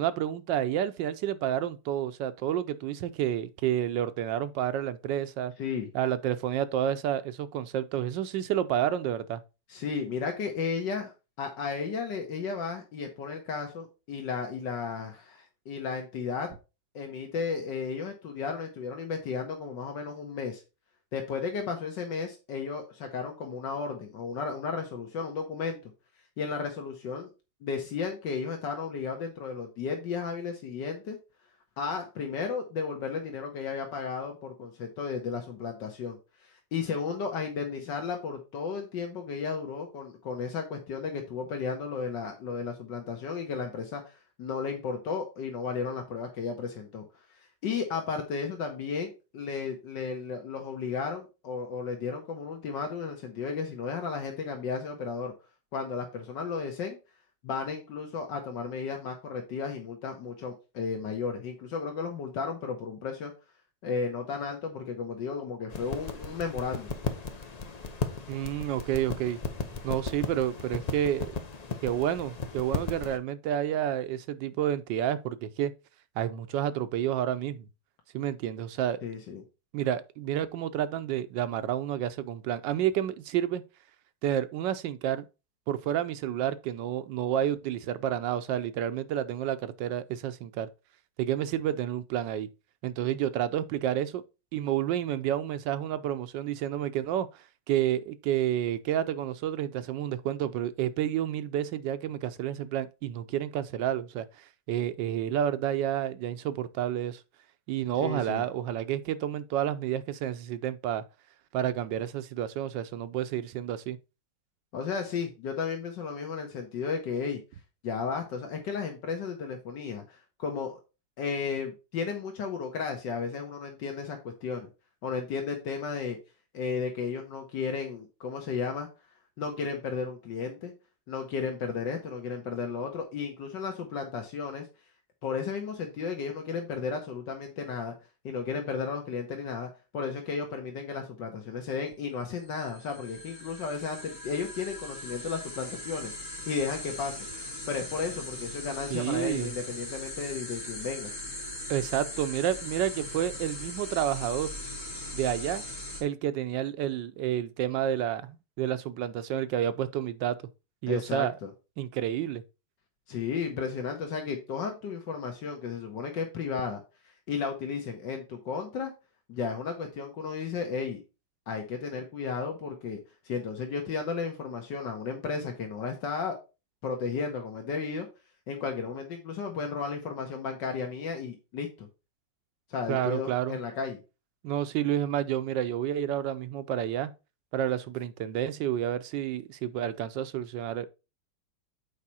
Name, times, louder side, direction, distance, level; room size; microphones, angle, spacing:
voice 1, 0.0-5.5 5.9-9.4 68.3-69.4 69.8-71.3 71.8-75.7 76.2-77.7 78.1-79.0 79.7-83.6 84.2-85.2 85.7-90.7 91.2-92.5 92.8-94.2 94.5-97.3 97.7-104.2 104.7-107.2 107.7-111.0 111.5-114.0 148.9-149.5 151.7-154.5 155.1-155.6 156.0-160.4 160.8-161.3 161.8-162.4 182.9-183.6 184.4-187.1 187.5-190.9, right 11 dB, 85° right, 1.3 m, -30 dB
voice 2, 5.6-5.9 9.7-16.5 17.0-20.6 21.1-25.9 26.4-27.3 27.6-31.2 31.8-36.2 36.4-47.1 47.6-55.3 55.7-57.0 57.4-63.3 63.8-66.9 79.0-79.4 108.0-108.4 114.7-117.4 117.8-120.8 121.2-124.7 125.0-126.2 126.5-128.9 129.4-130.7 131.1-134.7 135.2-137.9 138.2-147.3 147.7-151.1 160.9-161.5 163.1-168.9 169.3-171.0 171.5-173.0 173.3-176.4 176.8-178.1 178.5-181.9 182.7-184.0, left 5 dB, 85° left, 1.8 m, -34 dB
sound 1, 65.7-73.2, left 4 dB, 50° left, 0.4 m, -36 dB
sound 2, 142.4-156.0, left 1 dB, 25° left, 2.9 m, -40 dB
7.3 x 4.9 x 4.2 m
omnidirectional pair, 1.9 m